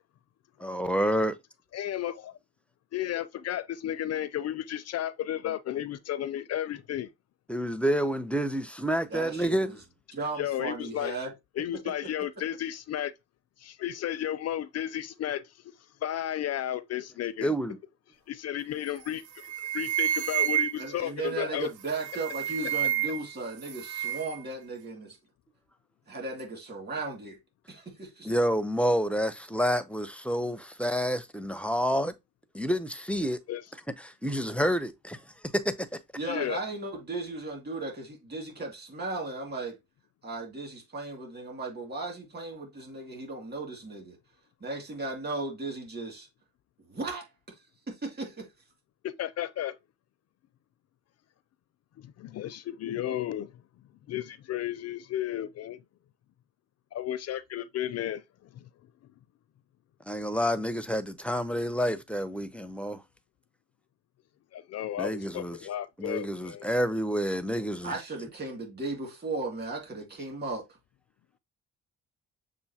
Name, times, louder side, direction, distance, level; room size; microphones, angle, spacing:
voice 1, 0.6-1.4 7.5-9.7 17.4-17.8 28.2-32.1 32.5-33.4 34.0-35.2 35.5-36.0 60.1-63.0 65.0-65.6 66.0-67.9, equal, 5° left, 0.6 m, -28 dB
voice 2, 1.7-2.4 2.9-7.1 10.4-11.2 11.6-13.1 13.6-15.5 16.0-17.5 18.3-21.7 33.5-33.6 36.2-36.6 49.0-49.7 52.0-53.5 54.1-55.8 56.9-58.2 58.5-58.7 64.5-66.6, left 11 dB, 55° left, 0.4 m, -33 dB
voice 3, 9.1-9.8 10.1-11.3 20.8-25.2 26.1-27.4 27.7-28.3 36.2-39.8 40.2-44.2 44.6-46.3 46.9-47.3 47.9-48.5 67.8-70.6, right 3 dB, 35° right, 2.3 m, -36 dB
sound 1, 18.9-19.1 19.4-21.0 21.9-23.3 23.6-24.4, right 11 dB, 75° right, 0.8 m, -30 dB
6.9 x 2.6 x 2.8 m
cardioid pair, 90°, 30 cm